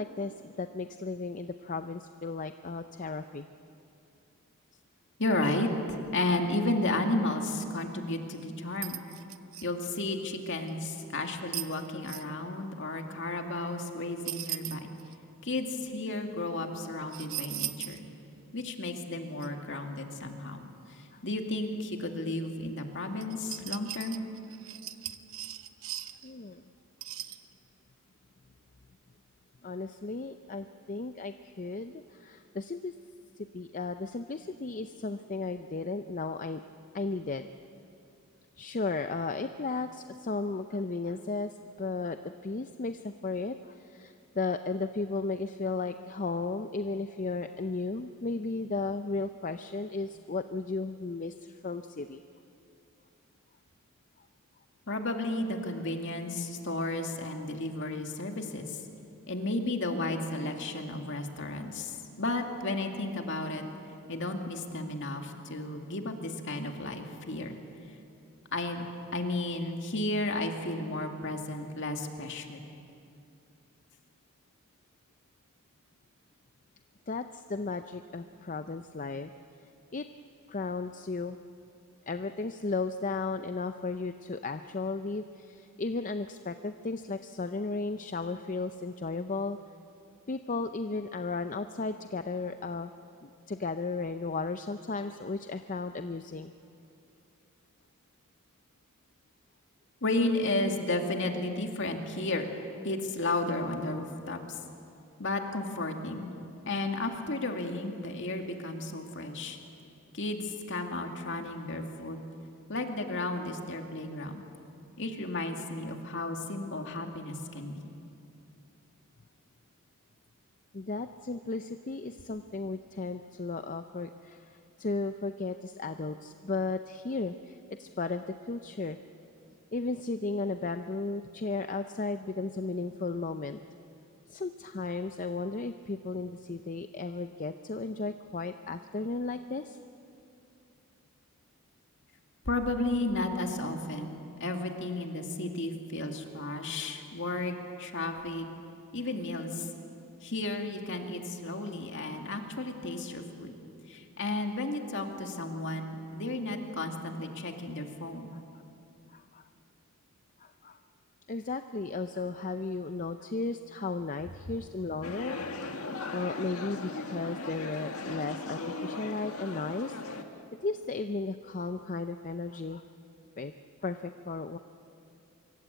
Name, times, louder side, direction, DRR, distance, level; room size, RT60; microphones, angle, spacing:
voice 1, 0.0-3.5 21.1-21.2 26.2-26.7 29.6-32.9 33.4-36.6 36.9-37.5 38.6-42.2 42.4-52.2 77.1-79.3 79.9-80.1 80.5-81.4 82.1-89.6 90.3-92.9 93.2-96.5 108.2-108.3 120.7-129.0 129.7-133.6 134.3-139.8 143.5-143.6 158.3-158.6 159.1-159.5 160.4-160.8 161.3-170.0 170.3-172.8 173.4-173.5 173.8-174.6, left 3 dB, 35° left, 9 dB, 0.5 m, -35 dB
voice 2, 5.2-9.0 9.6-14.9 15.4-18.1 18.5-20.6 21.0-24.2 54.9-58.8 59.3-63.6 64.1-67.6 68.5-68.8 69.1-72.6 100.0-102.5 102.8-104.6 105.2-106.3 106.7-109.6 110.1-112.2 112.7-114.4 115.0-118.0 142.5-147.5 147.8-148.5 148.9-149.7 150.2-153.5 153.9-158.3, left 2 dB, 55° left, 4 dB, 2.3 m, -33 dB
sound 1, 8.4-8.5 8.8-9.7 10.7-10.8 11.5-12.2 14.3-15.1 17.1-18.0 18.4-18.5 19.4-19.5 23.2-26.3 27.0-27.4, right 14 dB, 65° right, 0.8 m, -38 dB
sound 2, 165.0-170.2, left 3 dB, 75° left, 1.7 m, -38 dB
24.5 x 24.0 x 8.2 m, 2.6 s
head